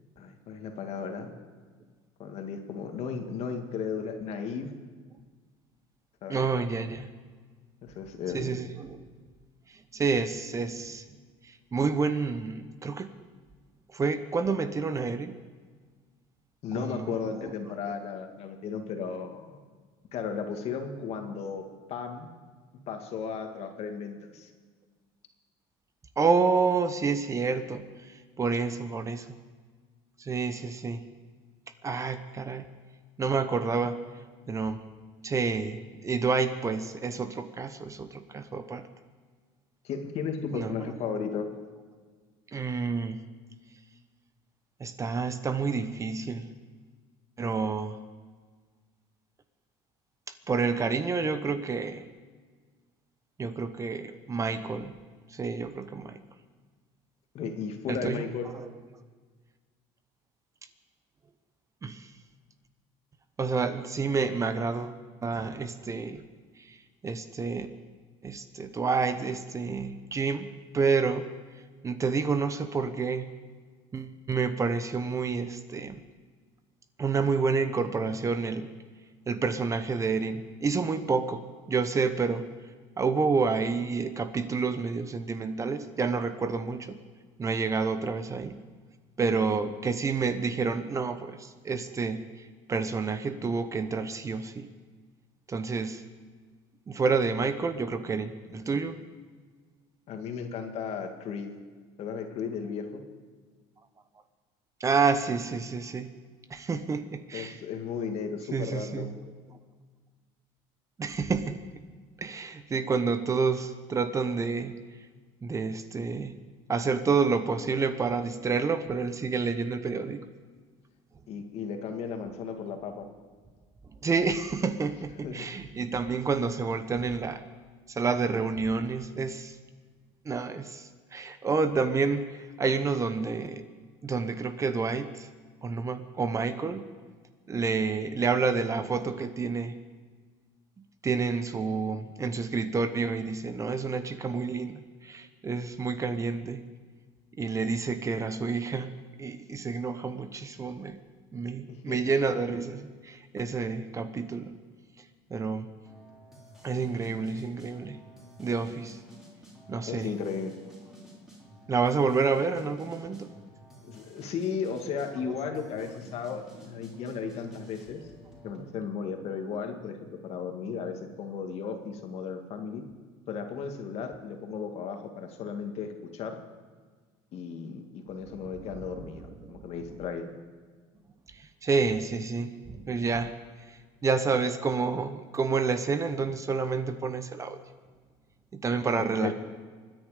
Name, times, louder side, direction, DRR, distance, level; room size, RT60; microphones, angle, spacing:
voice 1, 0.2-1.3 2.2-4.7 6.2-6.5 7.8-8.6 16.6-19.6 20.1-21.6 21.9-22.3 22.9-24.5 39.8-41.5 57.3-58.5 100.1-101.6 102.0-103.0 107.3-109.1 121.3-123.1 125.2-125.5 151.7-152.1 159.9-160.5 163.8-168.1 168.4-172.9 173.3-176.4 177.3-180.3 189.0-189.3, left 6 dB, 55° left, 5 dB, 2.1 m, -35 dB
voice 2, 6.3-7.1 8.3-9.1 9.7-11.0 11.4-13.1 13.9-15.3 16.7-17.5 26.2-29.3 30.2-31.0 31.8-32.7 33.2-34.8 35.2-38.9 40.5-40.8 42.5-43.2 44.8-46.5 47.4-48.0 50.5-52.1 53.4-55.0 55.3-56.2 57.9-58.2 58.5-58.7 61.8-62.1 63.4-66.2 66.6-66.8 67.0-67.7 68.2-70.5 70.7-71.3 71.8-73.3 73.9-76.0 77.0-78.7 79.3-82.4 83.0-87.0 87.4-88.6 89.2-94.7 95.5-96.0 96.9-99.0 104.8-106.2 106.5-107.6 108.5-109.1 111.0-111.6 112.2-114.8 115.4-116.3 116.7-120.2 124.0-127.4 127.9-129.6 130.2-133.6 134.0-135.3 135.6-136.9 137.5-139.8 141.0-146.6 147.4-148.9 149.2-151.0 151.3-154.5 155.3-155.7 156.6-158.0 158.4-159.0 159.7-160.1 161.7-163.3 165.5-165.6 178.7-179.6 179.9-180.0 181.3-183.4 183.7-187.6 188.5-189.3, right 4 dB, 25° right, 10 dB, 1.0 m, -29 dB
sound 1, 155.9-168.8, right 1 dB, 5° right, 3.7 m, -52 dB
25.0 x 10.0 x 5.1 m, 1.5 s
cardioid pair, 115°, 12 cm